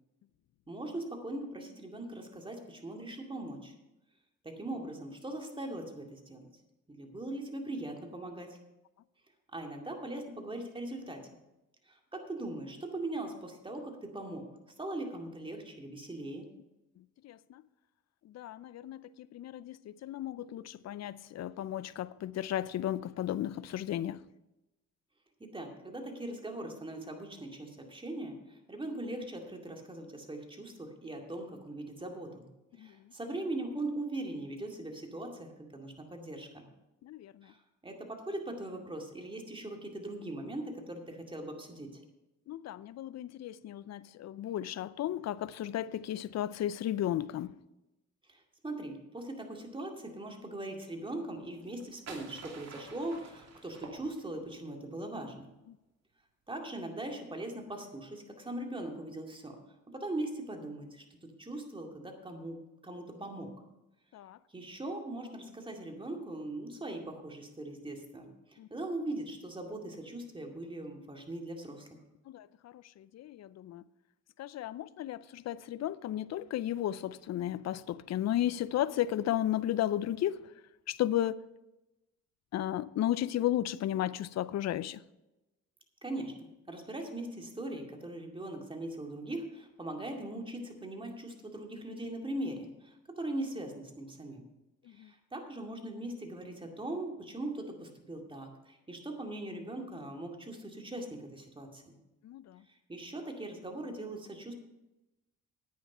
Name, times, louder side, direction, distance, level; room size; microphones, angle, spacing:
voice 1, 0.7-3.7 4.4-6.5 6.9-8.6 9.5-11.2 11.9-14.4 14.8-16.5 25.4-32.5 32.7-36.7 37.4-42.0 48.3-55.5 56.5-59.6 59.9-63.5 64.5-72.0 86.0-94.4 94.9-102.0 102.7-104.5, right 1 dB, 15° right, 2.3 m, -40 dB
voice 2, 17.2-17.6 18.2-24.2 32.8-32.9 37.0-37.5 42.5-47.5 55.7-55.8 64.1-64.4 68.6-68.7 72.3-73.8 74.4-80.5 80.9-81.4 82.5-85.0 95.0-95.1 102.2-102.6, left 12 dB, 60° left, 0.5 m, -34 dB
sound 1, 51.5-54.6, right 4 dB, 60° right, 2.6 m, -49 dB
10.0 x 8.9 x 5.5 m
cardioid pair, 90°, 30 cm